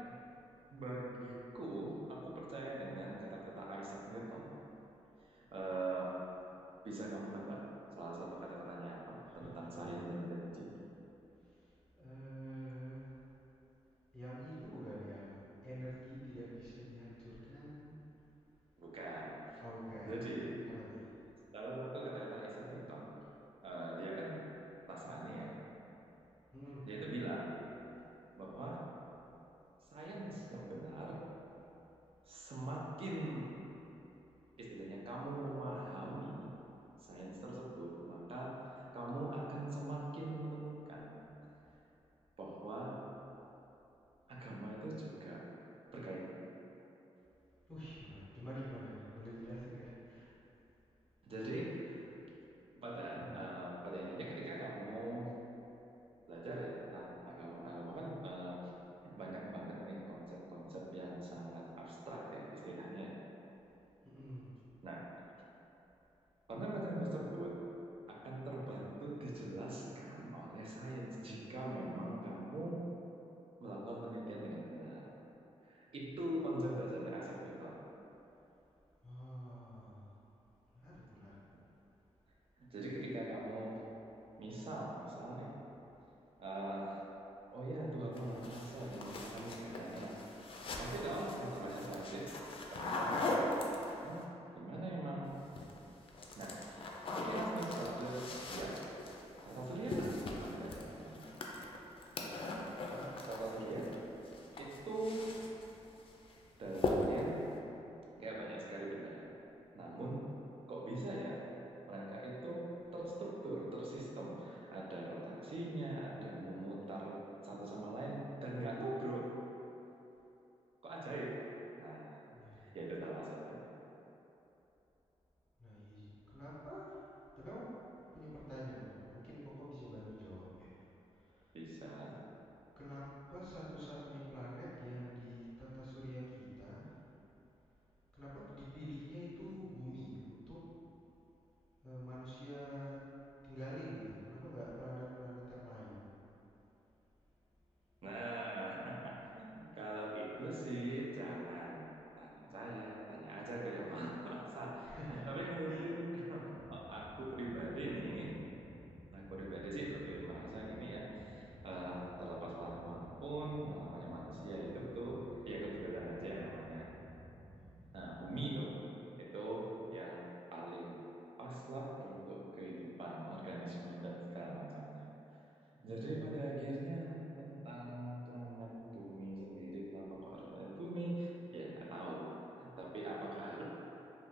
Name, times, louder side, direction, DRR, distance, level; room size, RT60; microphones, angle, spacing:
voice 1, 0.7-4.6 5.3-6.1 6.8-7.6 8.0-10.7 18.8-19.6 19.9-20.6 21.5-23.1 23.6-24.4 24.9-25.6 26.9-27.5 28.4-28.9 29.9-31.3 32.3-33.5 34.6-36.5 37.0-41.2 42.4-43.0 44.3-45.5 45.9-46.4 51.2-52.1 52.8-55.4 56.3-58.7 59.0-63.2 64.8-65.0 66.5-67.6 68.1-72.9 73.6-75.1 75.6-77.9 82.6-83.8 84.4-85.6 86.4-87.0 87.5-90.4 90.8-92.4 92.7-93.6 94.0-94.2 94.6-95.3 96.3-98.8 99.5-100.1 100.4-101.3 103.3-104.0 104.6-105.3 106.6-107.5 108.2-109.3 109.7-110.3 110.7-111.5 111.9-119.3 120.8-121.3 121.8-122.2 122.6-123.7 131.5-132.1 148.0-151.9 152.2-158.3 159.1-166.9 167.9-168.8 169.2-171.1 171.4-175.1 175.8-182.3 182.6-183.6, right 1 dB, 55° right, -4 dB, 0.6 m, -43 dB
voice 2, 9.2-10.1 11.4-11.7 12.0-13.3 14.1-18.0 19.6-20.3 20.7-21.0 26.5-26.9 47.7-50.3 64.0-64.5 79.0-80.2 80.7-81.3 102.9-103.1 115.5-115.6 122.3-122.6 125.6-127.0 127.4-127.7 128.1-130.8 131.2-131.5 132.8-136.9 138.1-140.7 141.8-143.0 143.4-146.0 154.8-155.3 155.7-155.9 156.9-157.0 169.7-169.9, equal, 10° left, -11 dB, 0.9 m, -48 dB
sound 1, 88.1-94.2 95.3-95.8 96.1-104.0 104.3-105.7 106.1-106.4 106.7-107.4, left 2 dB, 50° left, 0.3 m, -40 dB
sound 2, 156.5-168.4, equal, 80° right, 1.1 m, -56 dB
2.7 x 2.6 x 3.6 m, 3.0 s
wide cardioid pair, 120°, 12 cm